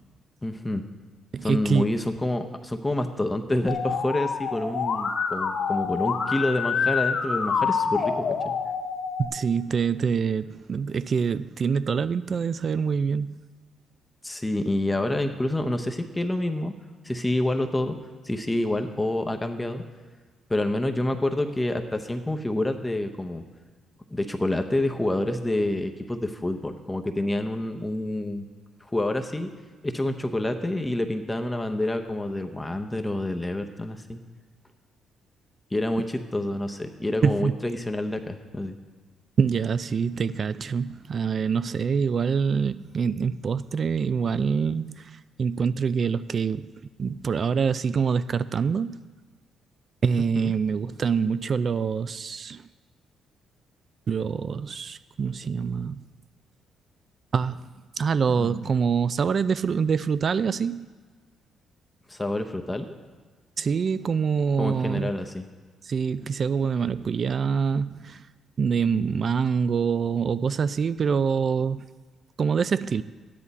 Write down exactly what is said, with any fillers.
Ujú. Es que, es Son que muy, son como, son como mastodontes de alfajores así con un, como, como con un kilo de manjar adentro, pero el manjar es súper rico, ¿cachai? sí, te, te, es que tiene toda la pinta de saber muy bien. Sí, y ahora incluso, no sé si es que es lo mismo, si sigue igual o todo, si sigue igual o ha cambiado, pero al menos yo me acuerdo que hasta hacían como figuras de, como, de chocolate de jugadores de equipos de fútbol, como que tenían un, un jugador así, hecho con chocolate y le pintaban una bandera como del Wander o del Everton así. Y era muy chistoso, no sé, y era como muy tradicional de acá, así. Ya, sí, te cacho. A ver, no sé, igual en, en postre, igual encuentro que los que por ahora así como descartando, Ujú. eh, me gustan mucho los, los, ¿cómo se llama? Ah, ah, los como sabores de, fru- de frutales así. Sabores frutal, Sí, como en general como, así. sí, quizá como de maracuyá, de mango o cosas así, pero como de ese estilo.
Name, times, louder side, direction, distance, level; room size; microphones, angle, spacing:
voice 1, 0.4-0.8 1.4-8.5 14.2-16.7 17.0-18.0 18.2-19.8 20.5-23.4 24.1-28.4 28.9-29.5 29.8-34.2 35.7-38.8 50.4-50.5 58.3-58.6 62.1-62.9 64.6-65.4, left 1 dB, 15° left, 0.8 m, -28 dB
voice 2, 1.3-1.9 9.2-13.4 37.2-37.5 39.4-45.1 45.4-49.0 50.0-52.7 54.1-56.0 57.3-57.6 58.0-60.9 63.6-65.2 65.8-68.2 68.6-71.8 72.4-73.0, right 6 dB, 45° right, 0.4 m, -25 dB
Musical instrument, 3.7-9.2, left 6 dB, 65° left, 1.7 m, -27 dB
13.0 x 10.0 x 4.2 m
cardioid pair, 90°, 0 cm